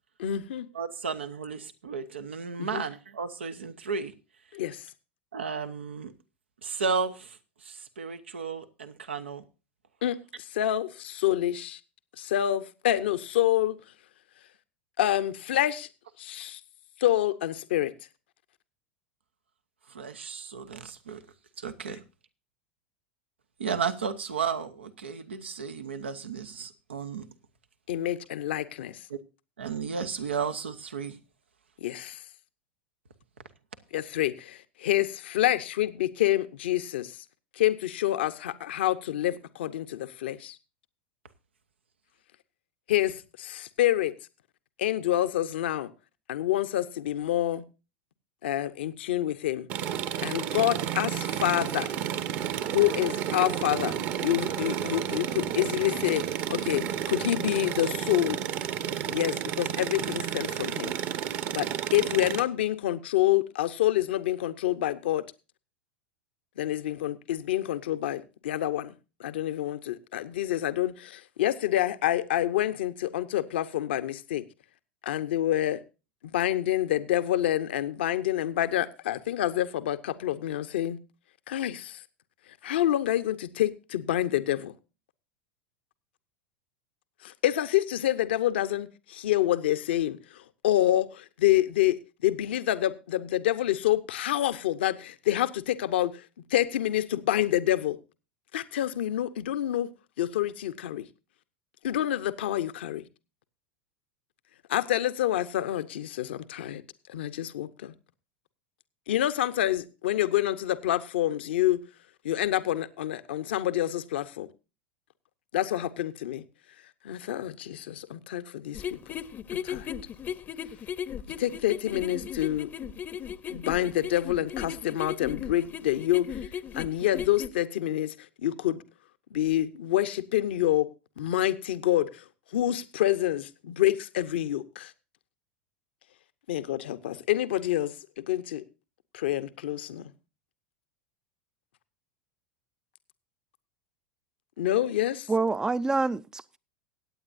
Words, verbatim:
Mm-hmm. God, Son, and Holy Spirit. And then mm-hmm. man also is in three. Yes. Um, self, spiritual, and carnal. Mm. Self, soulish, self, eh, no, soul, um, flesh, soul, and spirit. Flesh, soul, and spirit. It's okay. Yeah, and I thought, wow, okay, he did say he made us in his own image and likeness. And yes, we are also three. Yes. We are three. His flesh, which became Jesus, came to show us how to live according to the flesh. His spirit indwells us now and wants us to be more uh, in tune with him. And God as Father, who is our Father, you, you, you, you could easily say, okay, could he be the soul? Yes, because everything stems from him. But if we are not being controlled, our soul is not being controlled by God, then it's being, it's being controlled by the other one. I don't even want to, uh, these days I don't, yesterday I, I went into onto a platform by mistake, and they were binding the devil and, and binding and binding. I think I was there for about a couple of minutes saying, guys, how long are you going to take to bind the devil? It's as if to say the devil doesn't hear what they're saying, or they they they believe that the, the, the devil is so powerful that they have to take about thirty minutes to bind the devil. That tells me you know you don't know the authority you carry. You don't know the power you carry. After a little while, I thought, oh, Jesus, I'm tired. And I just walked out. You know, sometimes when you're going onto the platforms, you you end up on on, a, on somebody else's platform. That's what happened to me. And I thought, oh, Jesus, I'm tired for these people. I'm tired. You take thirty minutes to bind the devil and cast him out and break the yoke. And yet those thirty minutes, you could be worshiping your mighty God, whose presence breaks every yoke. May God help us. Anybody else? We're going to pray and close now. No? Yes? Well, I learnt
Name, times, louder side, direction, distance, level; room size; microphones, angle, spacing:
voice 1, 0.2-0.7 2.6-2.8 4.5-4.8 10.0-10.2 10.5-11.8 12.2-13.8 15.0-15.9 16.2-16.6 17.0-17.9 21.9-22.0 27.9-29.0 31.8-32.2 33.9-37.1 37.6-40.6 42.9-44.1 44.8-45.9 46.3-47.6 48.4-49.7 50.2-51.9 52.7-53.9 54.2-56.2 56.5-58.4 59.1-61.0 61.5-65.2 66.6-68.9 69.2-74.4 75.0-75.8 76.3-81.0 81.5-82.0 82.6-84.7 87.2-90.2 90.6-92.0 92.2-96.2 96.5-98.0 98.5-99.9 100.2-101.0 101.8-103.0 104.7-106.8 107.1-107.9 109.1-111.8 112.2-114.5 115.5-116.4 117.0-119.2 119.5-119.9 121.4-122.7 123.5-126.4 126.7-128.1 128.4-128.8 129.3-130.9 131.2-132.2 132.5-134.9 136.5-138.6 139.1-140.0 144.6-145.3, left 13 dB, 70° left, 0.9 m, -27 dB
voice 2, 0.7-4.1 5.3-6.1 6.6-7.4 7.6-9.4 19.9-21.2 21.6-22.0 23.6-27.2 29.1-29.2 29.6-31.2, right 5 dB, 80° right, 1.1 m, -33 dB
sound 1, 49.7-62.4, right 9 dB, 50° right, 1.4 m, -31 dB
sound 2, 118.7-127.5, left 9 dB, 30° left, 0.8 m, -36 dB
voice 3, 145.3-146.6, right 3 dB, 10° right, 0.5 m, -27 dB
23.5 x 8.8 x 2.6 m
hypercardioid pair, 90°, 6 cm